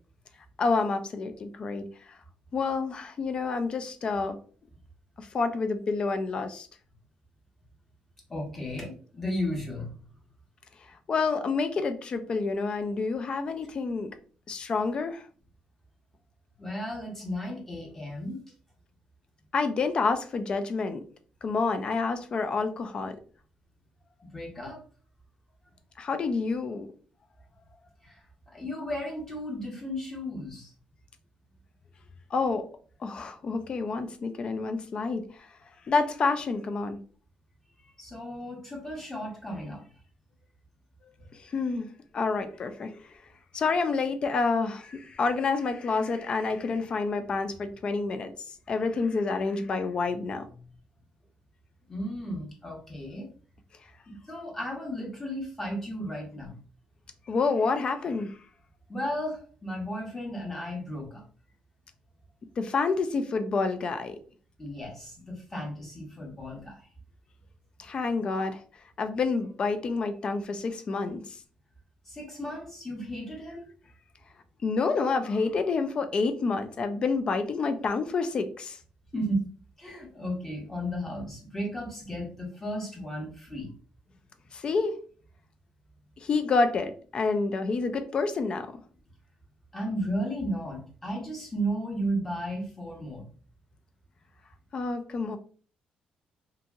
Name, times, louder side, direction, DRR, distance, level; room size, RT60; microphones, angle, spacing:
voice 1, 0.6-1.8 2.5-4.3 5.2-6.7 11.1-14.1 14.5-15.2 19.5-21.0 21.4-23.2 26.0-26.9 32.3-32.6 33.0-35.2 35.9-37.0 41.5-41.9 42.1-42.9 43.5-48.3 48.7-50.4 57.3-58.3 62.6-64.2 67.8-68.6 69.0-71.2 74.6-78.8 84.5-84.9 86.2-88.7 94.7-95.4, left 4 dB, 35° left, 8 dB, 0.3 m, -28 dB
voice 2, 8.3-9.9 16.6-18.4 24.3-24.8 28.5-30.7 38.0-39.8 51.9-53.3 54.1-56.5 58.9-61.2 64.6-66.8 72.1-73.6 79.1-79.4 79.8-83.7 89.7-93.2, equal, 15° left, -2 dB, 0.8 m, -34 dB
2.8 x 2.6 x 2.3 m, 0.41 s
cardioid pair, 160°, 3 cm